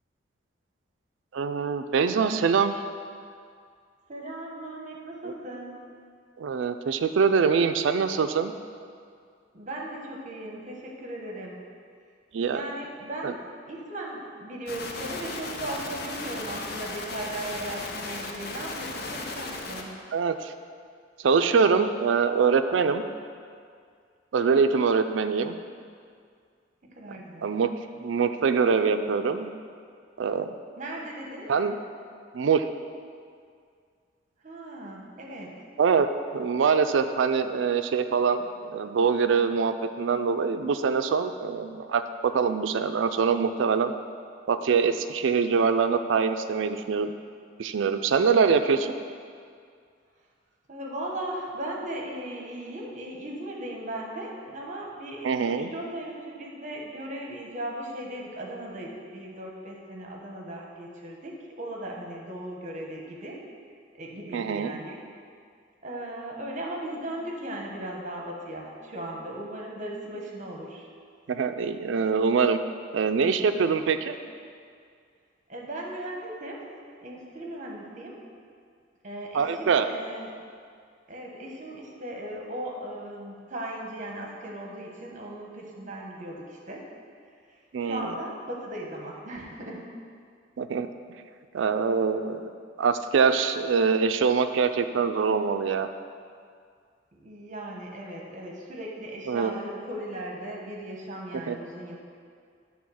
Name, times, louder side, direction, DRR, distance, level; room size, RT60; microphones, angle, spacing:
voice 1, 1.3-2.8 5.2-5.3 6.4-8.5 12.3-12.6 13.2-13.3 20.1-20.5 21.2-23.0 24.3-25.6 27.4-27.7 28.0-29.5 30.2-30.5 31.5-31.8 32.3-32.7 35.8-36.1 36.3-43.9 44.5-47.1 47.6-48.9 55.2-55.7 64.3-64.7 71.3-72.6 72.9-74.2 79.3-79.9 87.7-88.1 90.6-90.9 91.5-92.5 92.8-95.9 99.3-99.5 101.5-101.6, right 5 dB, 85° right, 9 dB, 0.4 m, -24 dB
voice 2, 4.1-5.8 9.5-11.6 12.5-13.4 13.7-20.0 24.4-24.8 26.9-27.5 30.8-31.5 34.4-35.7 48.4-48.9 50.7-63.4 63.9-65.0 65.8-70.9 73.8-74.1 75.5-76.7 77.0-78.2 79.0-80.3 81.1-86.8 87.5-89.9 97.1-102.0, right 1 dB, 40° right, -1 dB, 1.0 m, -37 dB
sound 1, 14.7-19.8, left 3 dB, 55° left, 0.7 m, -36 dB
8.5 x 3.6 x 6.2 m, 2.2 s
head